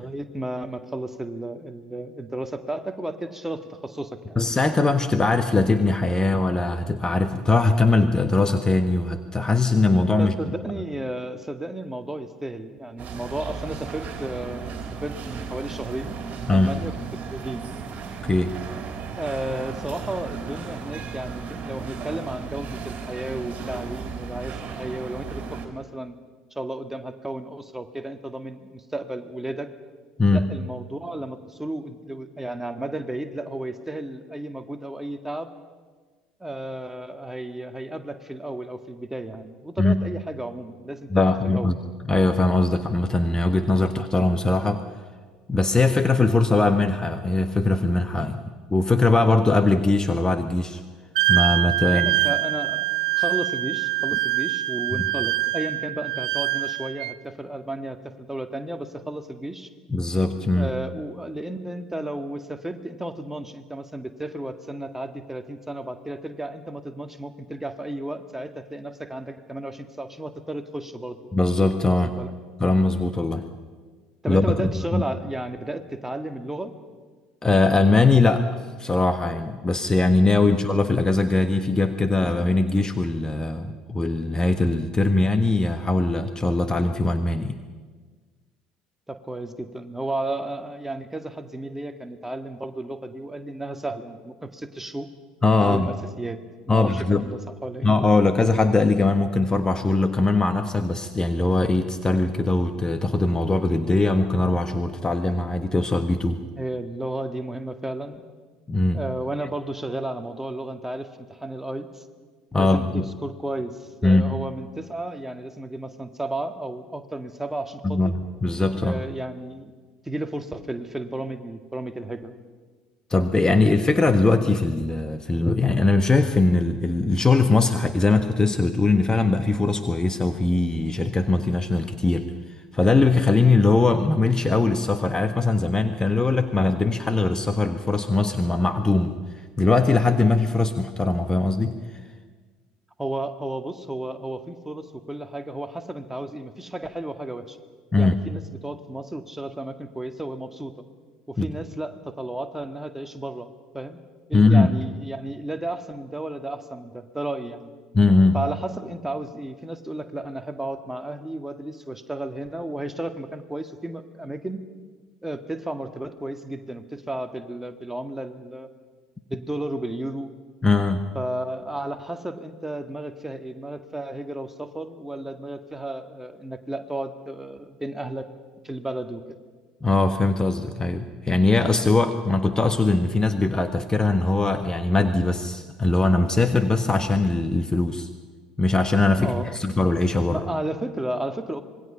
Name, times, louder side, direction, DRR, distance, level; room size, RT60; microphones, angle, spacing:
voice 1, 0.0-4.5 10.2-16.2 16.5-17.7 19.1-26.2 26.6-29.7 30.3-35.5 36.4-41.7 51.9-52.8 53.2-59.7 60.6-71.2 72.0-72.3 74.2-76.7 89.1-95.1 95.6-96.4 96.7-98.0 106.5-108.2 108.9-112.1 112.6-118.2 118.8-119.7 120.1-122.4 143.0-147.6 148.0-150.7 151.3-153.5 153.7-154.0 154.3-157.7 158.3-164.6 165.2-168.7 169.3-170.3 171.1-178.3 178.6-179.2 189.2-189.6 190.3-191.6, right 1 dB, 10° right, 7 dB, 1.9 m, -33 dB
voice 2, 4.4-10.3 16.5-16.7 18.2-18.6 30.2-30.4 39.8-39.9 41.1-41.7 42.1-44.8 45.5-48.4 48.7-50.8 51.3-52.1 59.9-60.7 71.3-72.1 72.6-73.4 74.3-75.0 77.4-78.5 78.8-87.6 95.4-95.9 96.7-97.3 97.8-106.4 108.7-109.0 112.5-113.1 114.0-114.3 117.8-118.1 118.4-119.0 123.1-132.3 132.7-139.2 139.6-141.8 147.9-148.1 151.4-151.5 154.3-154.7 157.9-158.4 170.6-171.0 179.8-188.1 188.6-190.4, left 3 dB, 20° left, 8 dB, 1.3 m, -21 dB
sound 1, 13.0-25.7, right 5 dB, 40° right, 3.6 m, -35 dB
Wind instrument woodwind instrument, 51.2-57.1, right 15 dB, 70° right, 0.6 m, -24 dB
26.0 x 21.0 x 5.8 m, 1.4 s
figure-of-eight pair, 60°, 4 cm